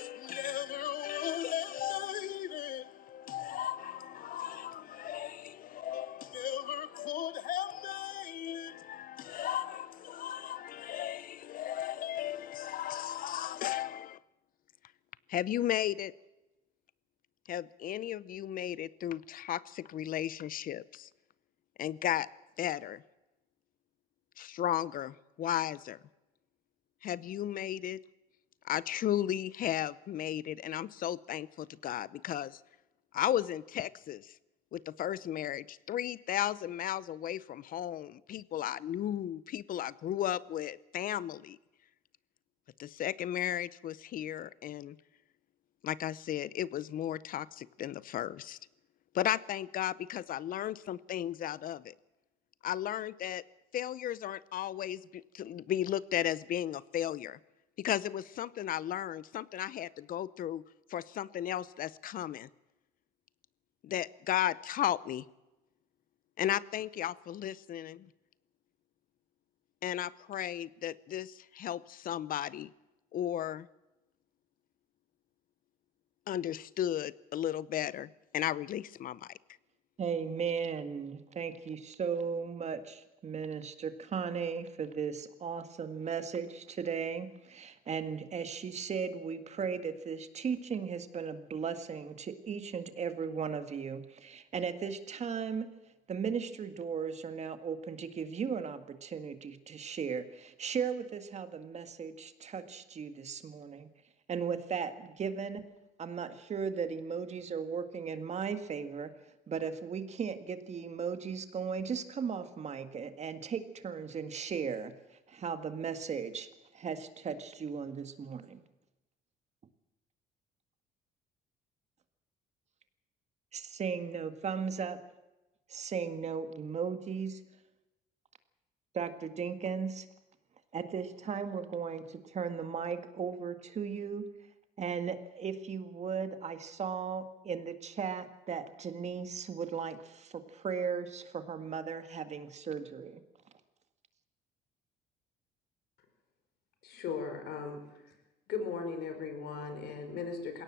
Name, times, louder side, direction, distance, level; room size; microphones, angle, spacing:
voice 1, 0.0-14.2 15.3-16.1 17.5-21.1 21.8-22.3 22.6-23.0 24.4-26.0 27.0-28.0 28.6-32.6 33.1-34.4 34.7-41.6 42.8-45.0 45.8-48.6 49.1-51.9 52.6-53.4 53.7-57.4 57.8-60.6 60.9-62.5 63.8-65.2 66.4-68.1 69.8-72.7 73.1-73.7 76.3-79.3, left 11 dB, 55° left, 0.7 m, -35 dB
voice 2, 80.0-95.7 96.1-103.9 104.3-105.6 106.0-109.1 109.5-114.9 115.3-116.5 116.7-118.6 123.5-125.0 125.7-127.4 128.9-130.1 130.7-134.3 134.8-143.2, right 6 dB, 40° right, 1.9 m, -36 dB
voice 3, 146.8-148.1 148.5-150.6, left 5 dB, 70° left, 4.8 m, -38 dB
21.0 x 17.5 x 7.5 m
cardioid pair, 110°, 17 cm